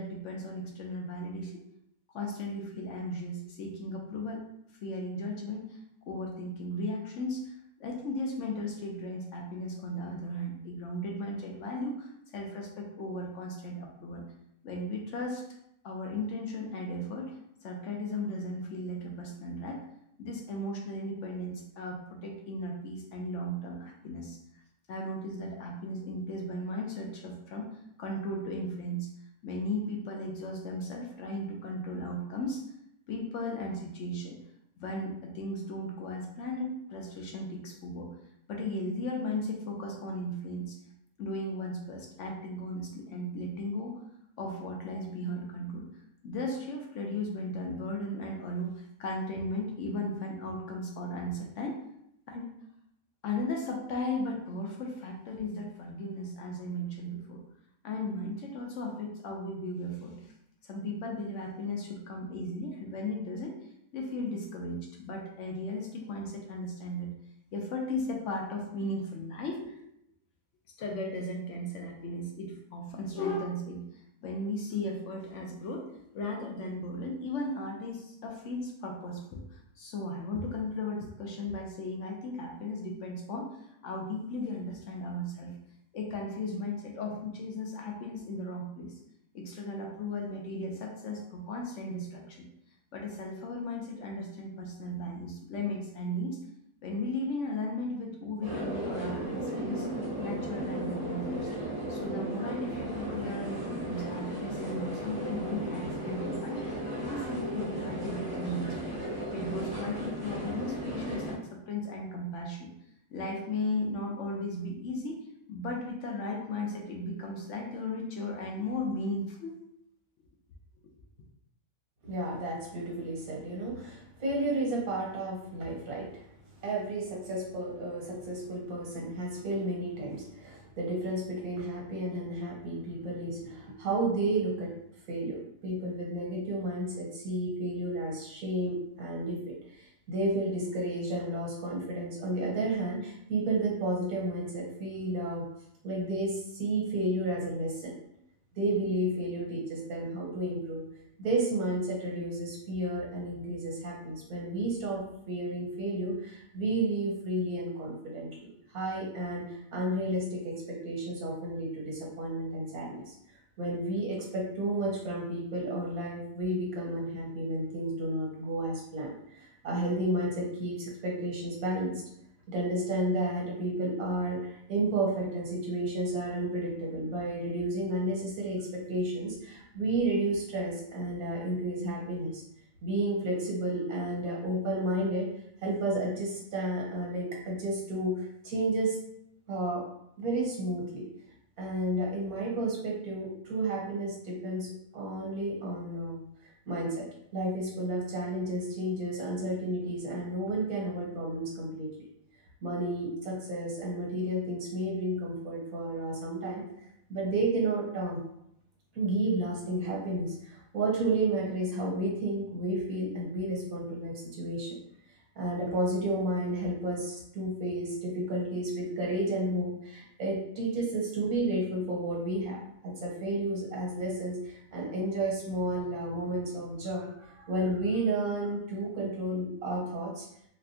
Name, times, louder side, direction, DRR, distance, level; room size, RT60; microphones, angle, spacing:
voice 1, 0.0-1.5 2.1-4.5 4.8-5.8 6.1-14.2 14.6-15.4 15.8-17.3 17.6-19.8 20.2-24.4 24.9-27.7 28.0-29.1 29.4-32.6 33.1-34.3 34.8-38.1 38.5-40.8 41.2-44.0 44.4-45.9 46.2-51.8 52.3-52.6 53.2-57.4 57.8-60.2 60.6-63.6 63.9-67.1 67.5-69.7 70.8-73.9 74.2-79.4 79.8-83.5 83.8-85.6 85.9-89.0 89.3-92.5 92.9-96.4 96.8-99.9 100.2-101.5 101.9-106.6 106.9-108.8 109.3-112.7 113.1-119.6, left 1 dB, 65° left, 0 dB, 0.9 m, -36 dB
sound 1, 98.4-111.3, right 1 dB, 20° right, 0.6 m, -35 dB
voice 2, 122.0-126.3 126.6-134.7 135.1-145.4 145.8-147.9 148.6-150.8 151.2-158.3 158.7-163.1 163.6-171.9 172.5-182.4 182.8-185.3 185.6-189.0 189.5-189.8 190.2-191.0 191.6-196.2 196.7-197.1 197.3-201.9 202.6-206.6 207.1-208.2 208.9-214.8 215.4-222.6 222.8-230.3, right 1 dB, 85° right, -2 dB, 1.5 m, -32 dB
4.2 x 2.2 x 2.7 m, 0.76 s
omnidirectional pair, 1.5 m